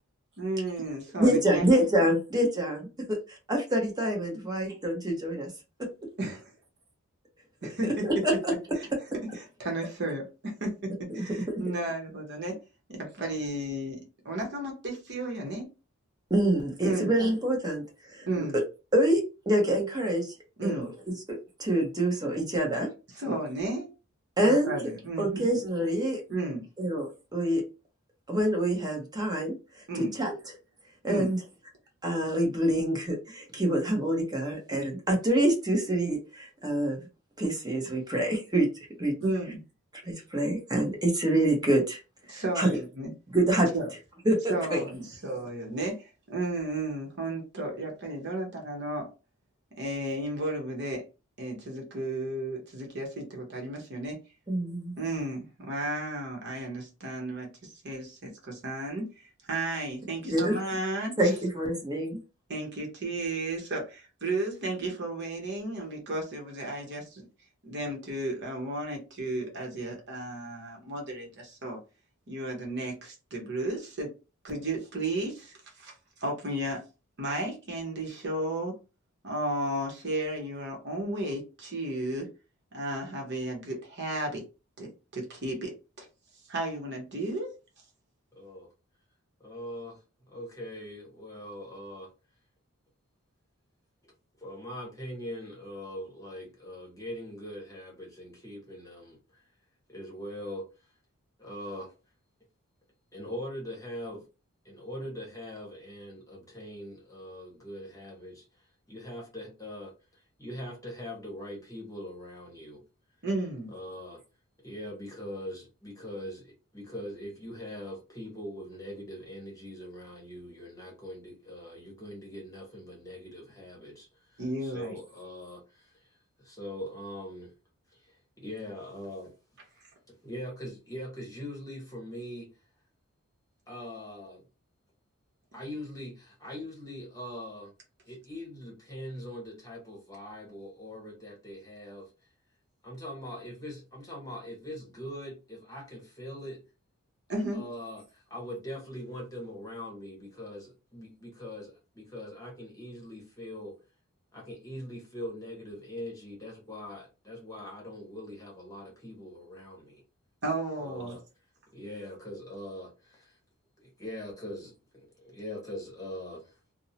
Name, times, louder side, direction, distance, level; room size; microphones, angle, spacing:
voice 1, 0.4-1.9 6.2-6.3 7.6-8.1 9.3-12.6 12.9-14.0 14.2-15.7 16.8-17.1 18.3-18.6 20.6-20.9 23.1-23.9 24.4-25.6 26.3-26.7 29.9-30.1 31.1-31.3 39.2-39.6 42.3-43.1 43.7-43.9 44.5-49.1 49.8-51.0 51.4-54.2 54.7-61.2 62.5-67.3 67.6-71.8 72.3-74.1 74.4-75.9 76.2-76.8 77.2-78.7 79.2-82.3 82.7-84.4 84.8-86.1 86.5-87.5 113.2-113.7 124.4-125.0 147.3-147.7 160.4-161.2, right 1 dB, 55° right, 0.9 m, -33 dB
voice 2, 1.2-2.8 3.3-5.5 5.8-5.9 8.0-8.5 11.5-11.6 16.3-18.4 18.9-20.3 20.6-20.9 21.3-22.9 23.3-23.4 24.4-24.8 25.2-26.2 26.8-27.6 28.3-29.6 29.9-30.3 31.0-31.4 32.0-37.0 37.4-38.7 39.0-39.1 40.0-42.0 42.3-42.7 43.3-43.7 44.3-44.4 44.7-44.8 54.5-54.9 60.3-60.6 61.2-62.2, right 1 dB, 20° right, 0.8 m, -26 dB
voice 3, 88.3-88.7 89.4-90.0 90.3-92.1 94.4-99.4 99.9-100.7 101.4-101.9 103.1-104.2 104.6-108.4 108.9-112.8 113.7-114.2 114.6-126.1 126.4-127.5 127.9-129.3 130.2-132.5 133.7-134.4 135.5-137.7 138.0-142.1 142.8-146.6 147.5-153.8 154.3-160.0 160.8-161.2 161.7-163.4 163.8-166.5, left 1 dB, 15° left, 1.0 m, -42 dB
2.6 x 2.0 x 2.7 m
head